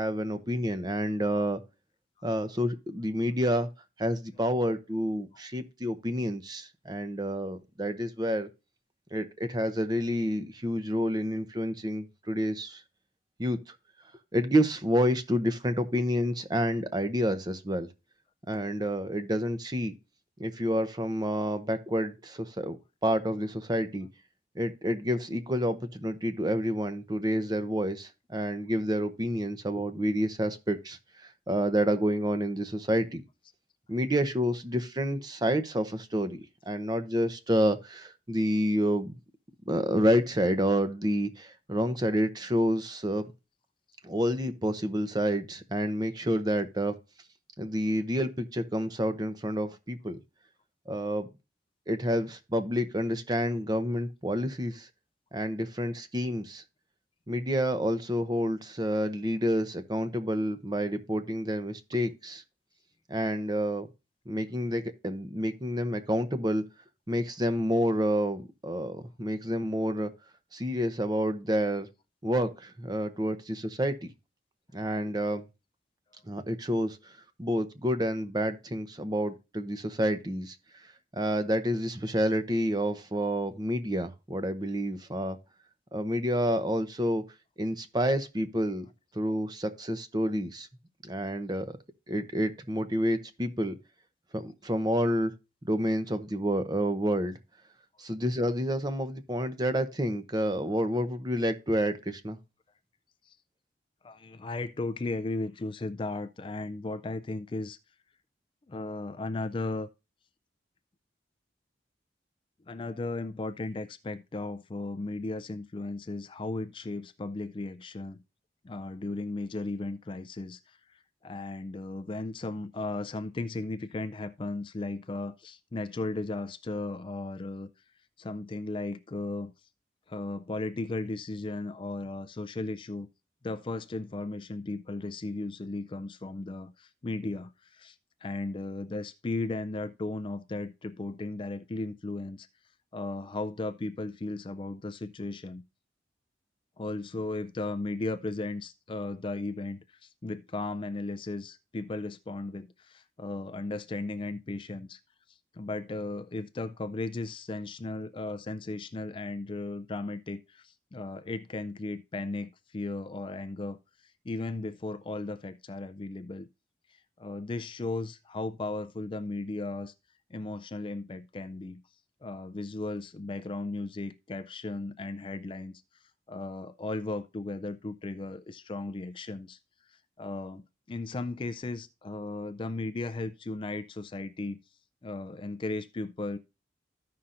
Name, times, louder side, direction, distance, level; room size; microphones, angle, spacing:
voice 1, 0.0-1.6 2.2-3.7 4.0-8.5 9.1-12.8 13.4-13.7 14.3-17.9 18.5-19.9 20.4-22.8 23.0-24.1 24.5-33.2 33.9-39.1 39.7-43.3 44.0-47.0 47.6-50.2 50.9-51.3 51.9-54.9 55.3-56.6 57.3-62.4 63.1-63.9 64.3-66.6 67.1-70.1 70.5-71.9 72.2-74.0 74.7-75.4 76.3-77.1 77.4-80.5 81.1-85.4 85.9-87.2 87.6-88.9 89.1-90.7 91.0-91.8 92.1-93.8 94.3-95.3 95.7-97.3 98.0-102.4, equal, 25° right, 0.8 m, -29 dB
voice 2, 104.0-107.8 108.7-109.9 112.7-118.2 118.6-127.7 128.2-129.5 130.1-133.1 133.4-138.0 138.2-142.5 142.9-145.6 146.8-155.0 155.3-166.5 166.9-169.9 170.3-171.8 172.2-175.8 176.3-179.6 179.9-180.6 180.9-184.6 185.0-186.4, left 2 dB, 30° left, 0.4 m, -36 dB
14.5 x 5.6 x 2.5 m
head